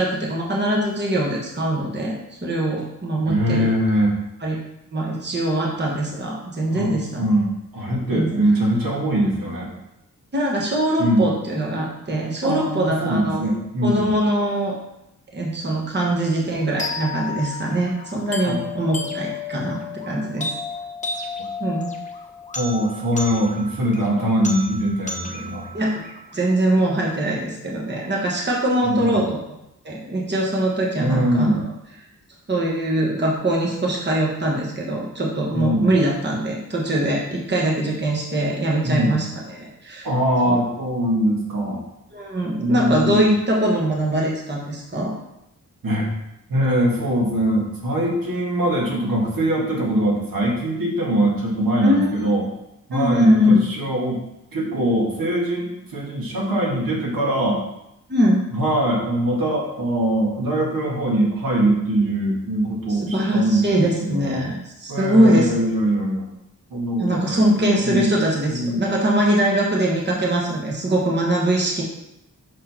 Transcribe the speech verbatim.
っていうか、まあ、必ず授業で使うので、それを、まあ、へ持ってる、え。あり、まあ、一応あったんですが、全然であ、したね。うん。あれってめちゃめちゃ多いですよね。で、なんか小六法っていうのがあって、小六法ああ、だとあの、そうなんですね。う子供ん。の、えっと、その漢字辞典ぐらいな感じですかね。そんなに重くないかなって感じです。うん。おお、それを、それで頭に入れてみたいな。いや、全然もう入ってないですけどね。なんか資格も取ろうと思うん。って、一応その時はうなんかあん。の、そういう学校に少し通ったんですけど、ちょっともう無理だったんで、途中で一回だけ受験してやめちゃいまうん。したね。あそう。あ、そうなんですか。うん。なんかどういったことを学ばれてたんですか？え、えーそうですね。最近までちょっと学生やってたことがあって、最近って言ってもちょっと前うなんですけん。ど、はい、うん。私は結構成人、成人、社会に出てから、うん。はい、また、あー、大学の方に入るっていうことを素晴らしたんしいですですよ。ね。えすごいです。ー、いやいやいや、そんなことなんかないです。尊敬する人たちですよ。なんかたまに大学で見かけますよね。すごく学ぶ意識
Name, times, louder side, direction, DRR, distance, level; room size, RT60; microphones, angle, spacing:
voice 1, 0.0-2.1 2.4-3.7 4.4-4.6 4.9-7.3 8.1-8.4 10.3-13.4 13.8-14.7 15.3-19.8 20.1-20.5 21.6-21.9 25.7-26.0 26.3-29.4 29.8-31.6 32.5-40.1 40.4-40.6 42.1-45.1 51.8-52.3 52.9-53.7 58.1-58.4 62.9-65.6 67.0-71.8, right 1 dB, 30° right, -2 dB, 1.2 m, -22 dB
voice 2, 3.3-4.2 6.7-6.9 7.2-9.7 11.0-11.3 12.4-14.0 18.4-18.6 22.6-25.7 28.8-29.2 31.0-31.6 35.5-35.9 38.8-39.2 40.0-41.8 42.6-43.3 45.8-46.1 46.5-52.5 52.9-54.2 54.5-57.6 58.5-64.5 64.9-66.2 66.7-68.1 68.5-68.9, right 1 dB, 85° right, -2 dB, 1.9 m, -22 dB
sound 1, 16.8-26.8, left 3 dB, 20° left, 0.8 m, -33 dB
5.9 x 4.6 x 5.7 m, 0.85 s
wide cardioid pair, 170°, 34 cm